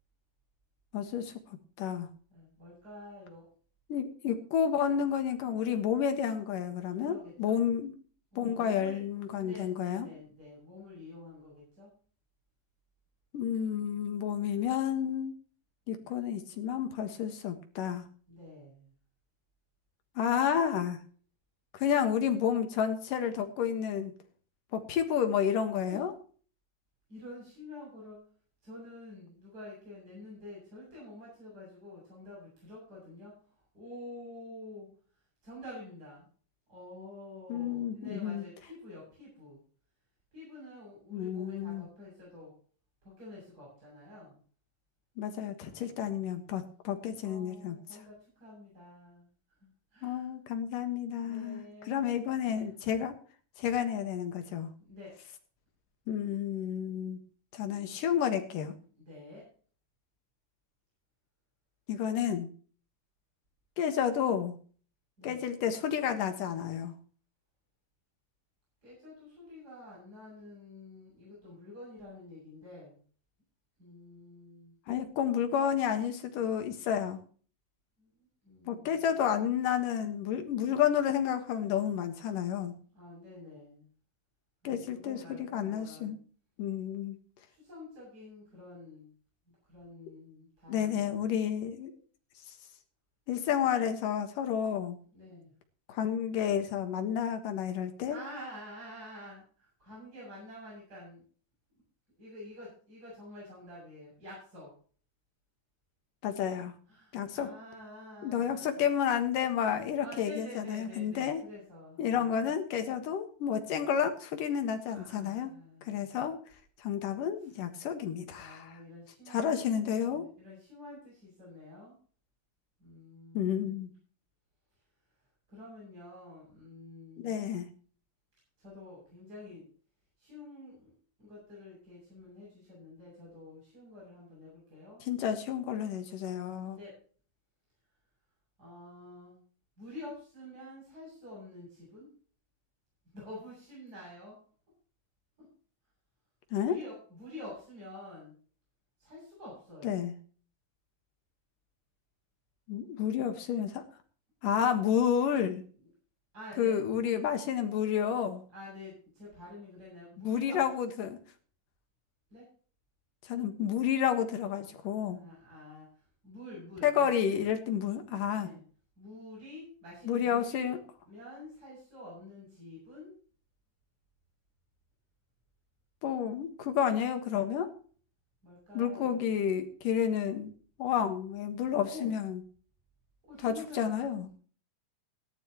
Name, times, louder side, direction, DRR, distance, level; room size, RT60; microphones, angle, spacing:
voice 1, 0.9-1.3 1.8-2.1 3.9-7.9 8.4-10.1 13.3-15.3 15.9-18.0 20.2-21.0 21.7-24.1 24.7-26.1 37.5-38.4 41.1-41.8 45.2-47.8 50.0-53.1 53.6-54.7 56.1-57.2 57.5-58.7 61.9-62.5 63.8-64.5 65.2-66.9 74.9-77.2 78.7-82.7 84.6-86.2 86.6-87.2 90.7-91.9 93.3-95.0 95.9-98.2 106.2-106.7 107.1-107.5 108.2-111.4 112.0-115.5 115.9-116.4 116.8-118.7 119.3-120.2 123.3-123.9 127.2-127.7 135.1-136.8 146.5-146.8 149.8-150.1 152.7-153.8 154.4-155.6 156.6-158.4 160.2-161.2 163.2-165.2 166.8-168.5 170.1-170.8 176.0-177.7 178.7-180.5 180.8-182.4 183.4-184.3, left 9 dB, 80° left, 7 dB, 3.1 m, -30 dB
voice 2, 2.3-3.4 7.0-7.6 8.3-11.9 18.3-18.9 25.9-26.0 27.1-28.2 28.6-33.3 33.7-34.9 35.4-36.3 36.7-39.6 40.3-42.5 43.0-44.4 45.6-46.1 47.2-49.3 49.6-50.3 51.2-52.6 54.8-55.1 58.9-59.4 65.2-65.4 68.8-73.0 73.8-74.8 78.0-79.1 82.9-83.9 84.6-86.2 87.5-89.1 89.7-91.3 95.1-95.5 98.1-101.2 102.2-104.7 106.9-108.9 110.0-112.5 114.9-116.2 118.3-119.5 120.1-122.0 122.8-123.8 125.5-127.3 128.6-129.6 130.2-130.9 131.2-135.0 136.5-136.9 138.6-139.4 139.8-142.1 143.1-144.4 145.4-145.5 146.6-148.3 149.0-150.0 156.3-156.8 157.1-157.2 158.5-160.6 162.3-162.5 165.1-165.9 166.2-167.2 168.3-168.6 169.0-170.7 171.0-173.1 178.4-179.2 181.9-182.1 183.3-183.8 184.2-184.3, left 1 dB, 25° right, -5 dB, 8.0 m, -48 dB
17.5 x 11.5 x 3.0 m, 0.43 s
omnidirectional pair, 3.8 m